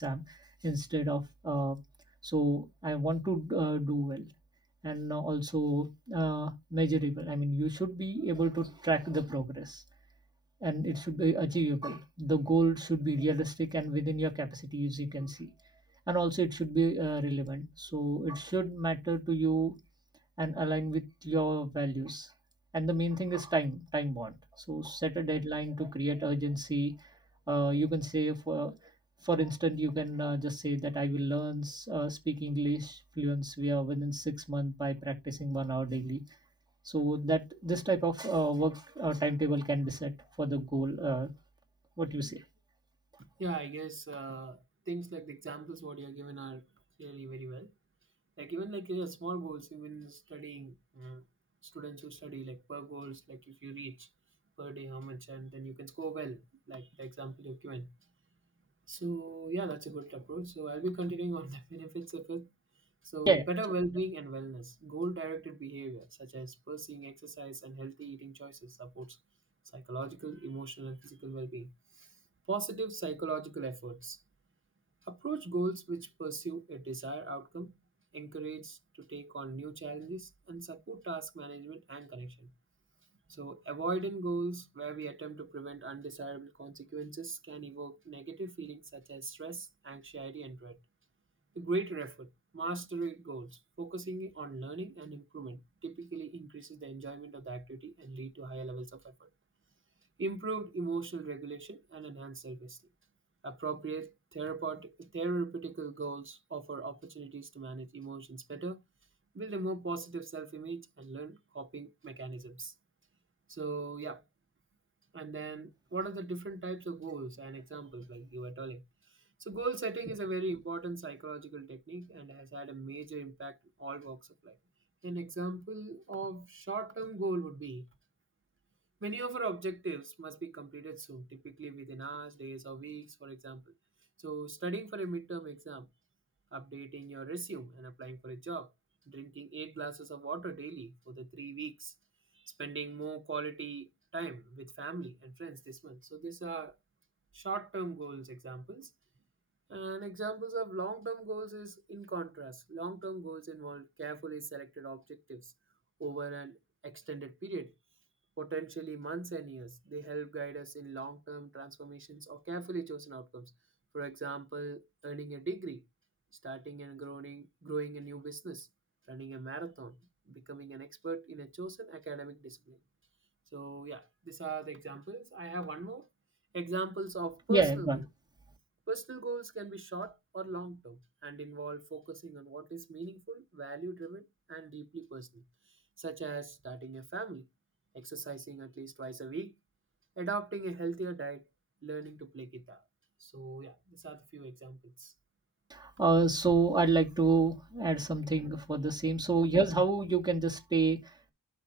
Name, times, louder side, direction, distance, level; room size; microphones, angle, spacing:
voice 1, 0.0-1.8 2.2-4.3 4.8-9.8 10.6-15.5 16.1-19.7 20.4-22.3 22.7-27.1 27.5-28.7 29.2-36.2 36.8-40.1 40.4-41.3 42.0-42.4 63.3-63.4 177.5-178.0 195.7-201.3, right 2 dB, 10° right, 2.3 m, -30 dB
voice 2, 43.4-46.6 47.0-47.7 48.4-51.2 51.6-54.1 54.6-57.9 58.9-62.5 63.0-69.2 69.7-71.7 72.0-72.1 72.5-74.2 75.0-77.7 78.1-82.5 83.3-90.8 91.5-99.3 100.2-102.8 103.4-108.8 109.3-112.7 113.5-114.2 115.1-118.8 119.4-124.6 125.0-127.8 129.0-133.6 134.2-135.9 136.5-138.7 139.1-141.9 142.3-146.8 147.3-148.9 149.7-155.5 156.0-156.6 156.8-157.7 158.4-163.5 163.9-165.8 166.4-168.7 169.1-169.9 170.3-172.8 173.5-176.1 176.5-178.0 178.9-185.4 186.0-187.4 187.9-189.5 190.2-191.4 191.8-192.8 193.2-195.1 198.2-198.3 199.4-199.5, right 3 dB, 30° right, 1.1 m, -40 dB
11.5 x 5.4 x 2.9 m
wide cardioid pair, 125°, 39 cm